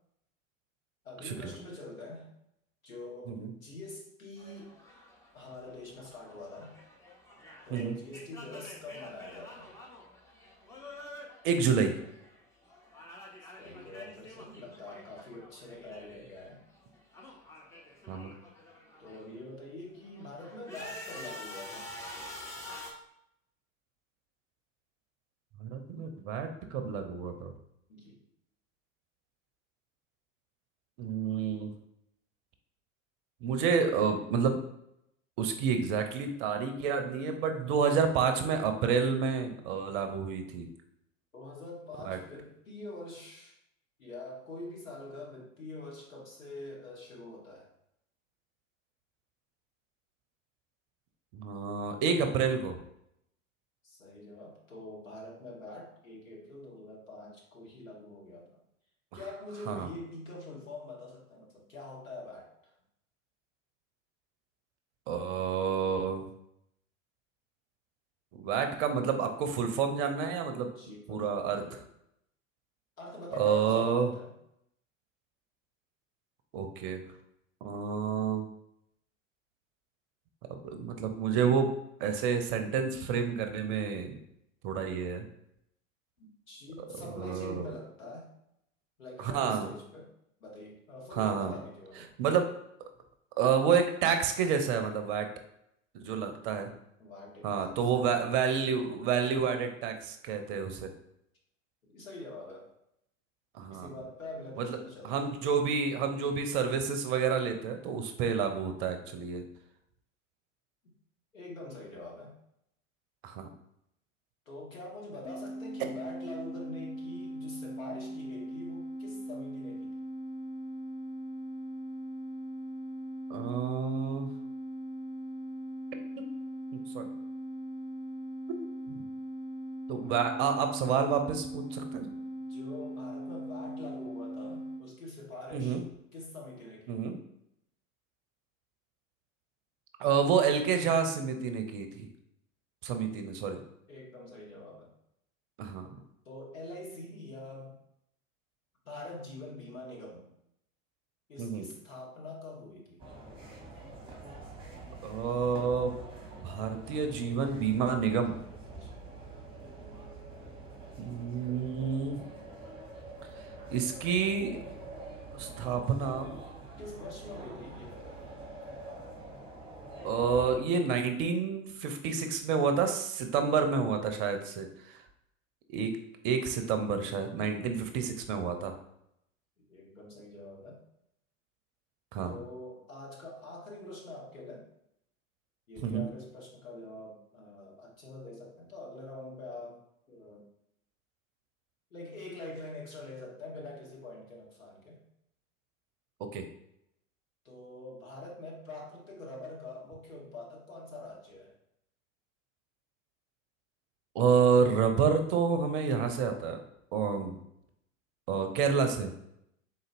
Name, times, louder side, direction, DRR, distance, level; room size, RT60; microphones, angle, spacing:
voice 1, 1.0-2.3 2.8-4.7 5.3-6.7 7.6-9.7 13.6-16.6 19.0-21.9 27.9-28.2 41.3-43.6 44.0-47.7 53.8-58.5 59.1-62.7 70.8-71.9 73.0-74.3 86.2-88.3 89.0-90.1 90.4-92.1 96.0-96.3 97.0-98.0 101.8-102.7 103.7-105.3 106.4-106.5 111.3-112.4 114.5-119.9 130.0-130.2 132.5-135.8 136.1-137.1 143.9-144.9 146.2-147.8 148.8-150.3 151.3-153.0 158.7-158.9 166.8-168.5 179.6-180.8 182.2-184.7 185.7-190.4 191.9-195.0 197.4-201.5, left 2 dB, 75° left, -1 dB, 1.3 m, -45 dB
sound 1, 4.4-12.4 12.7-16.4 16.7-19.4 19.9-22.9, left 1 dB, 10° left, 0.4 m, -48 dB
voice 2, 11.4-11.9 18.1-18.3 25.6-27.5 31.0-31.7 33.4-34.6 35.4-40.7 42.0-42.2 51.3-52.8 59.7-59.9 65.1-66.2 68.3-70.7 71.1-71.6 73.3-74.1 76.5-77.0 77.6-78.5 80.6-81.7 82.0-84.2 84.6-85.3 87.0-87.7 89.2-89.7 91.1-91.5 92.2-92.5 93.4-95.3 95.9-96.7 97.4-100.9 103.6-103.9 104.6-104.8 105.0-109.4 113.2-113.5 123.3-124.3 126.2-126.3 126.7-127.1 128.9-129.0 129.9-132.1 135.5-135.8 136.9-137.2 140.0-142.1 142.8-143.6 145.6-145.9 151.4-151.6 155.0-156.0 156.4-158.4 161.0-162.2 163.7-164.6 165.3-166.4 170.0-175.0 175.7-176.0 176.2-178.7 182.1-182.3 185.8-186.1 196.2-196.4 204.1-206.6 206.9-207.4 208.3-209.1, right 6 dB, 45° right, 7 dB, 0.5 m, -29 dB
sound 2, 115.2-134.8, equal, 45° left, 0.9 m, -40 dB
sound 3, 153.0-170.6, right 2 dB, 15° right, 0.9 m, -46 dB
4.0 x 3.8 x 2.5 m, 0.77 s
figure-of-eight pair, 85°, 40 cm